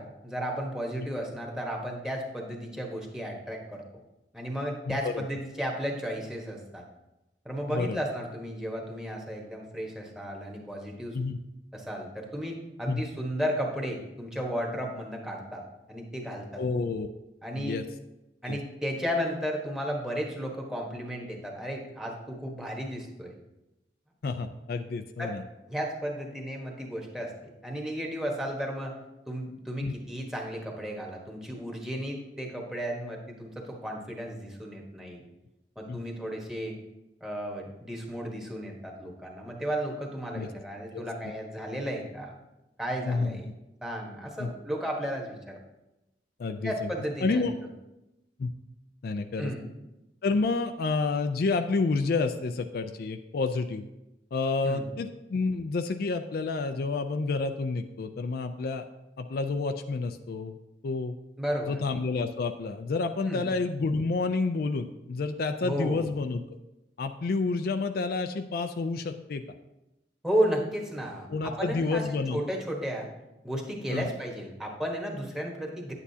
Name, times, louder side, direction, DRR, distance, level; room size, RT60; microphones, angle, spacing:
voice 1, 0.0-3.8 4.3-6.8 7.4-11.2 11.7-15.6 15.9-16.6 17.4-17.8 18.4-23.3 25.2-25.4 25.7-27.3 27.6-28.9 29.3-35.2 35.8-36.8 37.2-42.3 42.8-43.5 43.8-45.6 46.6-47.4 49.4-49.7 54.6-55.0 61.4-61.8 63.2-63.6 65.6-66.0 70.2-73.1 73.4-75.9, equal, 5° right, -1 dB, 1.2 m, -34 dB
voice 2, 4.9-5.2 7.7-8.0 11.1-11.4 12.9-13.0 16.6-17.1 17.5-17.8 18.5-18.6 24.2-25.4 29.8-29.9 35.9-36.0 40.3-40.5 40.9-41.0 43.0-43.4 44.4-44.5 46.4-46.9 47.2-47.5 48.4-48.5 49.0-49.5 50.2-53.9 54.3-58.8 59.2-60.6 60.8-61.2 61.7-66.4 67.0-69.4 71.3-72.4 73.9-74.1, left 3 dB, 60° left, 8 dB, 0.4 m, -29 dB
9.8 x 8.3 x 2.8 m, 0.96 s
head